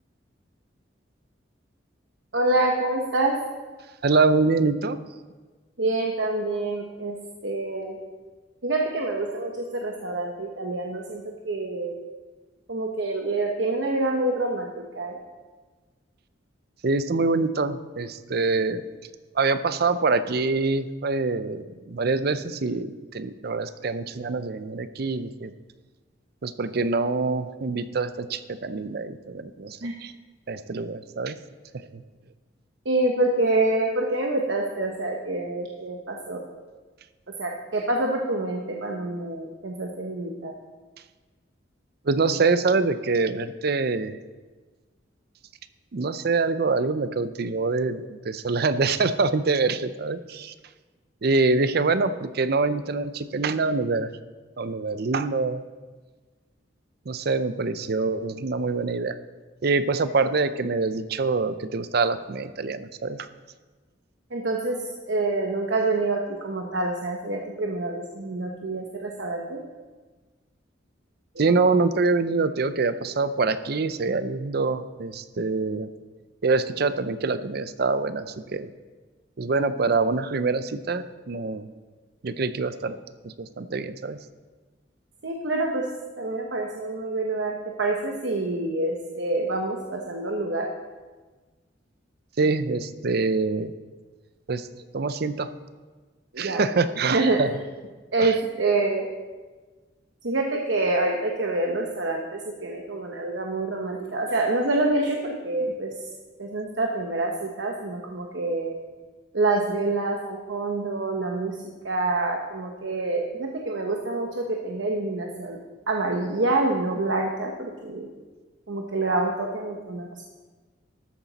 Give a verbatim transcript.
Hola, ¿cómo estás? Hola, muy bien, ¿y tú? Bien, también. Este, fíjate que me gusta mucho este restaurante italiano. Siento que como que le tiene una vida muy romántica, ¿eh? Sí, está muy bonito. Este, había pasado por aquí eh, varias veces y te- la verdad es que tenía muchas ganas de venir aquí y dije, pues, ¿por qué no invito a esta chica tan linda y tan hermosa a este lugar, ¿sabes? ¿Y por qué, por qué me invitaste? O sea, ¿qué, qué pasó? O sea, ¿qué pasó por tu mente cuando me pensaste en invitar? Pues no sé, ¿sabes? De que verte, no sé, algo, algo me cautivó de, de, sola- de solamente verte, ¿sabes? Y dije, bueno, ¿por qué no invitar a una chica linda a un lugar, a un lugar lindo? No sé, me pareció una muy buena idea. Y pues aparte de que me habías dicho que te gustaba la comida italiana, ¿sabes? Entonces, eh, nunca has venido aquí como tal, o sea, sería tu primera vez veniendo aquí a este restaurante. Sí, no, nunca había venido, tío, que había pasado por aquí, se veía lindo, este, y había escuchado también que la comida estaba buena, así que, pues bueno, para una primera cita, no, yo creí que iba a estar pues, bastante bien, ¿sabes? Sí, claro, pues también me parece un muy buen lugar. ¿Te parece si este, vamos pasando al lugar? Sí, este, pues toma asiento. Ya. Este, fíjate que ahorita que veo el restaurante se tiene como una vida muy romántica. O sea, no solamente porque pues es nuestra primera cita, sino como que las velas al fondo, la música, como que, fíjate que me gusta mucho que tenga iluminación amarilla y no blanca porque como que le da un toque mucho más.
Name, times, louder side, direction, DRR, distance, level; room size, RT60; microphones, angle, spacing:
voice 1, 2.3-3.4 4.1-4.2 5.8-7.1 7.4-7.9 8.6-12.0 12.7-14.7 14.9-15.2 29.8-29.9 32.8-36.4 37.4-40.5 64.3-64.8 65.1-69.6 71.5-71.6 85.2-85.9 86.2-90.7 96.3-96.6 97.1-97.4 98.1-99.1 100.2-105.9 106.4-108.7 109.3-111.6 111.8-115.6 115.9-118.1 118.7-120.2, right 2 dB, 75° right, 1 dB, 1.0 m, -26 dB
voice 2, 4.0-5.0 16.8-18.8 19.3-25.5 26.4-30.1 30.5-31.4 31.7-32.0 42.1-44.2 45.9-50.5 51.2-54.1 54.6-55.6 57.1-59.1 59.6-63.3 71.4-75.9 76.4-78.7 79.4-81.7 82.2-83.0 83.2-84.2 92.4-93.7 94.5-94.7 94.9-95.5 96.4-97.5 98.2-98.4 105.6-105.7, right 3 dB, 55° right, 13 dB, 0.5 m, -25 dB
13.5 x 9.0 x 4.1 m, 1.3 s
head